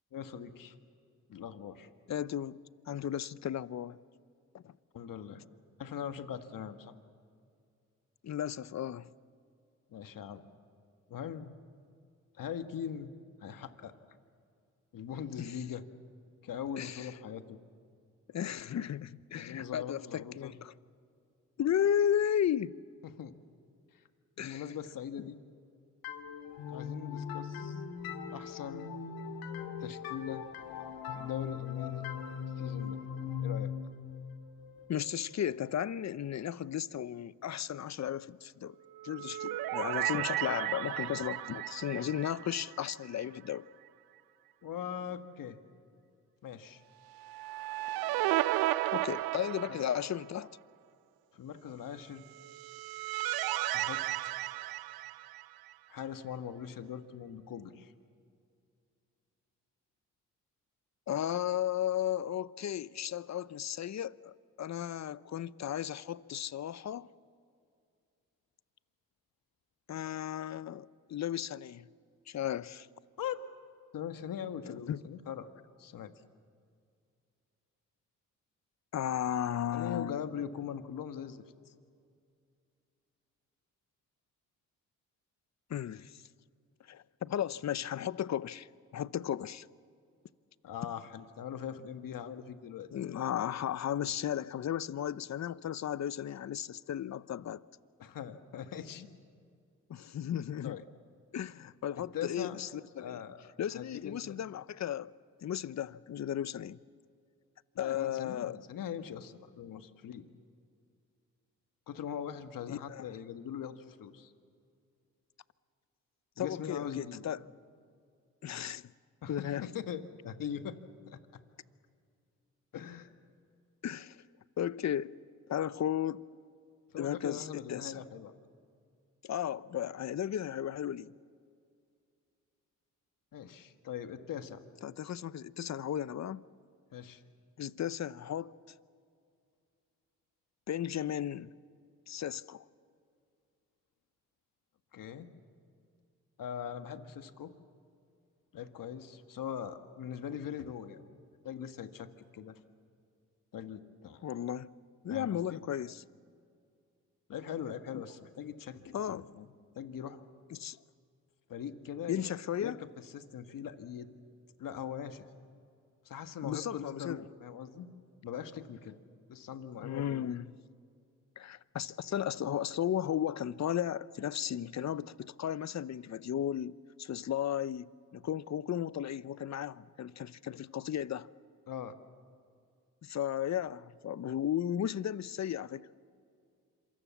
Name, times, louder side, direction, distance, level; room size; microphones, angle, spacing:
voice 1, 0.1-0.8 1.3-1.9 4.9-5.4 5.8-7.0 9.9-10.4 11.1-11.6 12.3-13.1 13.4-13.9 14.9-15.8 16.4-17.6 19.4-20.5 23.0-23.3 24.4-25.4 26.7-27.8 28.3-28.9 29.8-30.4 31.1-32.1 32.6-33.0 33.4-33.7 44.6-45.6 46.4-46.8 49.7-49.8 51.3-52.2 53.7-54.4 55.9-57.9 73.2-73.4 73.9-75.5 75.8-76.1 79.7-81.7 90.6-92.9 98.0-99.1 100.6-100.9 102.0-102.6 103.0-103.4 103.7-104.4 107.8-110.3 111.9-114.3 116.4-117.3 119.2-120.8 121.1-121.2 122.7-123.1 126.9-128.3 133.3-134.6 136.9-137.2 144.9-145.3 146.4-147.5 148.5-151.0 151.4-152.6 153.5-154.3 155.1-155.6 157.3-159.5 159.8-160.2 161.5-162.2 162.6-164.1 164.6-165.2 166.1-167.9 168.2-169.0 169.3-170.3 180.5-180.6 181.7-182.0, left 8 dB, 65° left, 1.7 m, -41 dB
voice 2, 2.1-2.6 2.9-4.0 4.5-4.7 8.2-9.1 15.4-15.6 16.8-17.1 18.3-20.7 21.6-22.7 24.4-24.6 34.9-38.8 39.0-43.7 48.9-50.5 61.1-67.1 69.9-71.9 72.3-72.9 74.7-75.0 78.9-80.2 85.7-86.2 86.9-88.7 88.9-89.7 92.9-97.6 99.9-100.8 101.3-103.2 103.6-105.1 105.4-106.8 107.8-108.6 112.7-113.0 116.4-117.4 118.4-118.9 119.3-119.7 123.8-124.2 124.6-125.1 125.5-126.3 127.0-128.0 129.2-131.1 134.8-136.4 137.6-138.5 140.7-141.5 142.1-142.6 154.2-154.7 155.0-156.0 158.9-159.3 160.5-160.8 162.1-162.8 166.4-167.2 169.8-170.5 171.4-181.3 183.0-185.9, left 10 dB, 50° left, 0.8 m, -35 dB
sound 1, 26.0-35.6, left 7 dB, 85° left, 2.4 m, -40 dB
sound 2, 39.0-43.3 43.5-43.6 47.2-50.3 52.3-55.7, right 15 dB, 80° right, 0.7 m, -34 dB
27.0 x 24.0 x 7.2 m
supercardioid pair, 55°, 35 cm